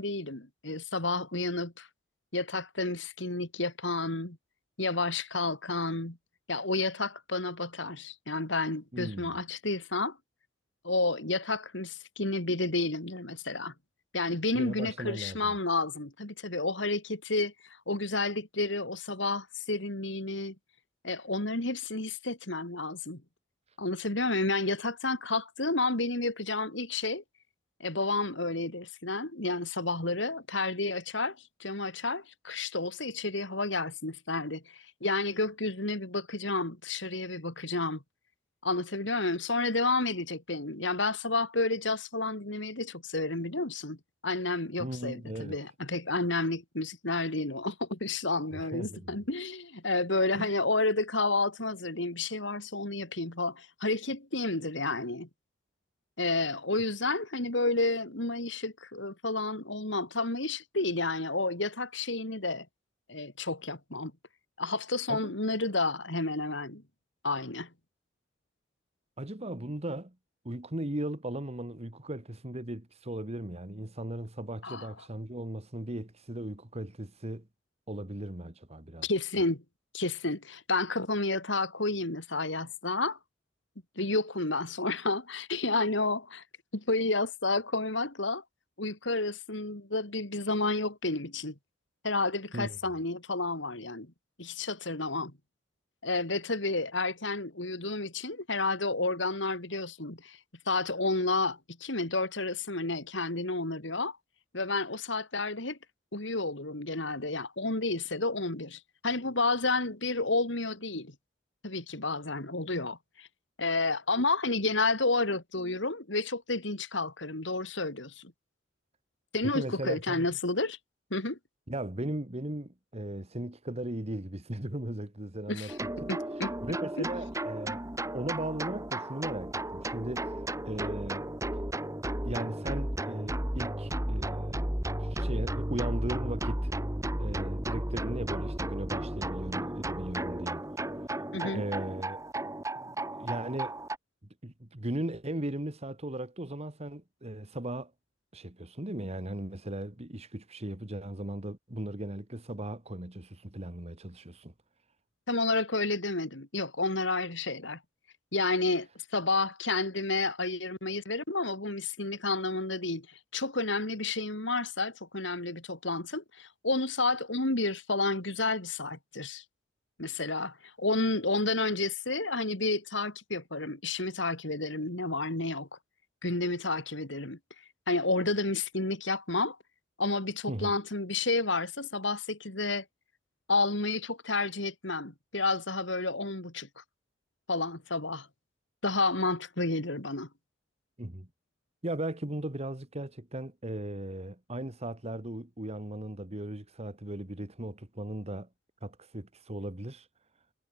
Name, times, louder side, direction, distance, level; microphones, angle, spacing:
voice 1, 0.0-1.9 2.3-4.4 4.8-6.2 6.5-10.2 10.8-13.7 14.1-17.5 17.9-20.6 21.0-23.2 23.8-27.2 27.8-38.0 38.6-44.0 44.2-55.3 56.2-62.7 63.1-64.1 64.6-66.8 67.2-67.7 74.6-74.9 79.0-79.6 79.9-83.2 84.0-86.4 86.7-88.4 88.8-91.6 92.0-94.1 94.4-95.3 96.0-100.4 100.7-104.2 104.5-105.8 106.1-111.1 111.6-113.3 113.6-118.3 119.3-120.8 121.1-121.4 125.5-125.7 126.1-126.5 127.0-127.1 141.3-141.6 155.3-157.8 158.3-163.1 163.3-169.4 170.0-175.7 176.2-177.4 177.9-179.6 180.0-182.8 183.5-186.7 187.5-188.3 188.8-190.3, left 3 dB, 70° left, 3.5 m, -30 dB
voice 2, 8.9-9.4 14.5-15.6 44.8-45.6 48.5-49.2 50.4-50.5 65.1-65.3 69.2-70.1 70.4-77.5 77.9-79.1 92.5-92.8 119.4-120.3 121.7-125.7 126.0-126.1 126.6-127.8 128.1-131.2 132.2-134.7 135.0-136.7 137.2-140.6 141.4-142.2 142.8-143.7 144.4-147.9 148.3-154.5 180.5-180.7 191.0-191.3 191.8-198.5 198.8-200.1, right 1 dB, 35° right, 2.3 m, -37 dB
sound 1, 125.7-144.0, right 1 dB, 15° right, 4.5 m, -34 dB
head